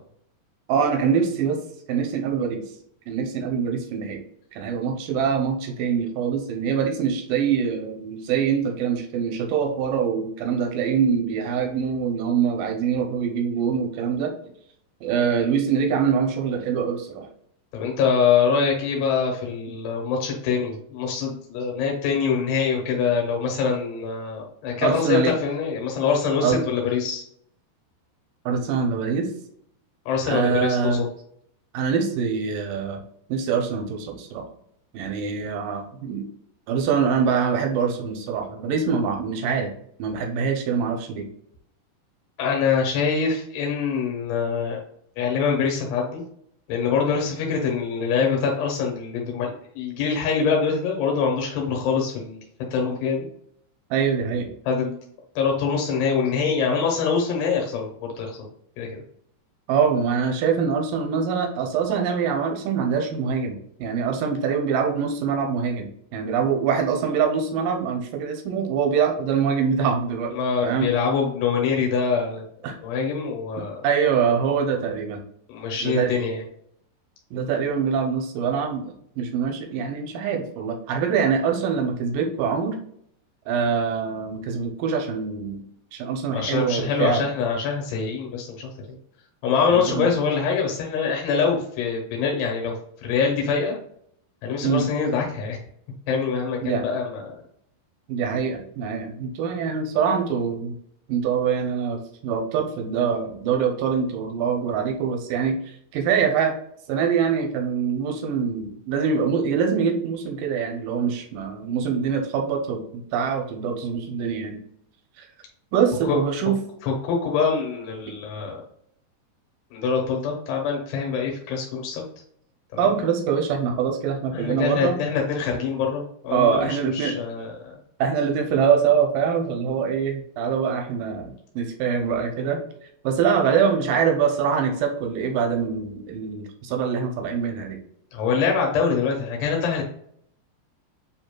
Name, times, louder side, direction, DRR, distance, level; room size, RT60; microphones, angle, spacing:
voice 1, 0.7-1.6 1.9-2.6 3.1-4.2 4.5-14.3 15.0-17.3 24.8-25.4 26.4-26.7 28.5-29.3 30.3-31.1 31.7-33.0 33.3-34.5 34.9-36.3 36.7-39.7 40.0-41.3 53.9-54.5 59.7-70.3 70.6-70.9 72.6-72.7 73.8-75.2 75.8-76.3 77.3-82.8 83.5-85.6 85.9-87.3 89.7-90.1 94.6-94.9 96.6-96.9 98.1-100.7 101.1-106.6 106.9-114.6 115.2-115.3 115.7-116.6 122.8-125.0 126.3-127.1 128.0-132.6 133.0-137.8, right 6 dB, 80° right, 3 dB, 2.0 m, -24 dB
voice 2, 17.7-27.2 30.1-31.1 42.4-44.8 45.2-46.2 46.7-52.4 52.7-53.3 54.7-55.0 55.4-58.4 58.8-59.0 70.3-72.4 72.8-73.8 75.5-76.4 86.3-88.7 89.4-92.7 93.0-93.8 94.4-95.6 96.1-97.2 116.1-116.2 116.8-118.6 119.7-122.0 122.7-122.9 124.3-126.7 126.9-127.8 138.1-139.8, left 6 dB, 90° left, 0 dB, 3.3 m, -24 dB
8.3 x 2.8 x 2.2 m, 0.67 s
omnidirectional pair, 4.7 m